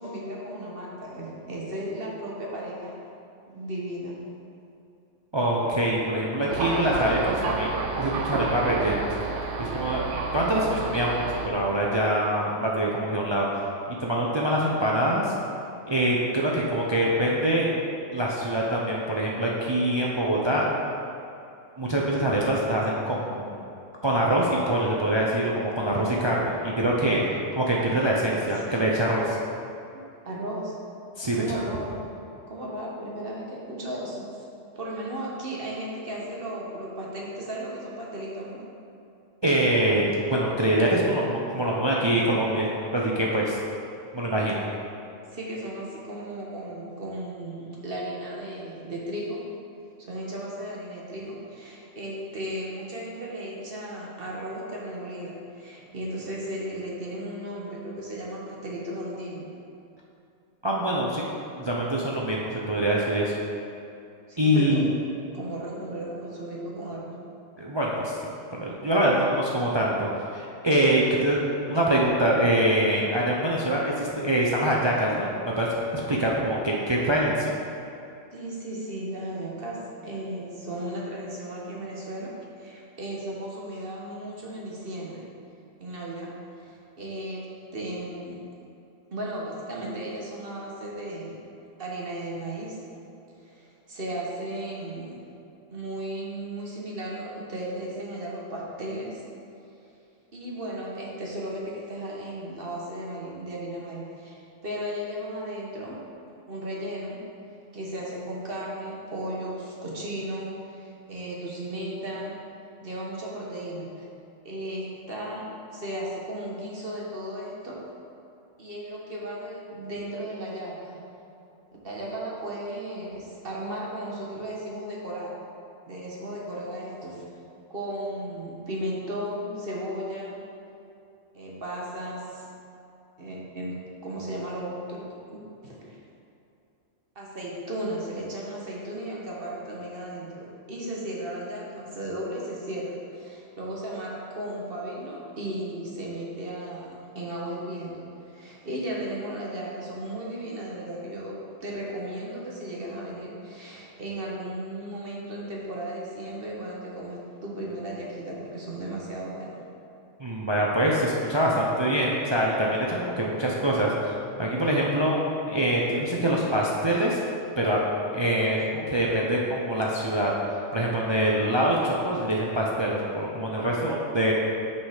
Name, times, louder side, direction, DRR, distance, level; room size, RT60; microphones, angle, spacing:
voice 1, 0.0-3.0 3.5-4.2 28.2-28.6 29.9-30.7 31.2-32.0 32.5-34.3 34.8-38.6 45.3-49.4 50.0-59.5 64.3-65.0 65.3-67.2 78.3-85.2 85.8-88.4 89.1-91.4 91.8-92.8 93.4-95.2 95.7-99.2 100.3-106.0 106.5-107.2 107.7-112.4 112.8-114.1 114.4-115.5 115.7-117.8 118.6-121.0 121.8-125.4 125.9-127.3 127.7-130.4 131.3-132.5 133.2-136.0 137.1-159.6, right 1 dB, 50° right, -3 dB, 1.3 m, -35 dB
voice 2, 5.3-9.1 9.6-10.1 10.3-13.5 14.0-15.3 15.9-17.7 18.1-20.7 21.8-23.6 24.0-27.2 27.5-29.4 31.2-31.6 39.4-43.6 44.1-44.6 60.6-61.2 61.5-63.3 64.4-64.9 67.6-68.1 68.5-70.1 70.3-71.4 71.7-77.5 160.2-164.1 164.4-165.2 165.5-167.2 167.6-167.8 168.1-170.3 170.7-174.3, right 1 dB, 30° right, -3 dB, 0.5 m, -24 dB
Thunder, 6.5-11.5, right 4 dB, 70° right, 1.0 m, -30 dB
6.4 x 5.3 x 4.9 m, 2.7 s
omnidirectional pair, 1.3 m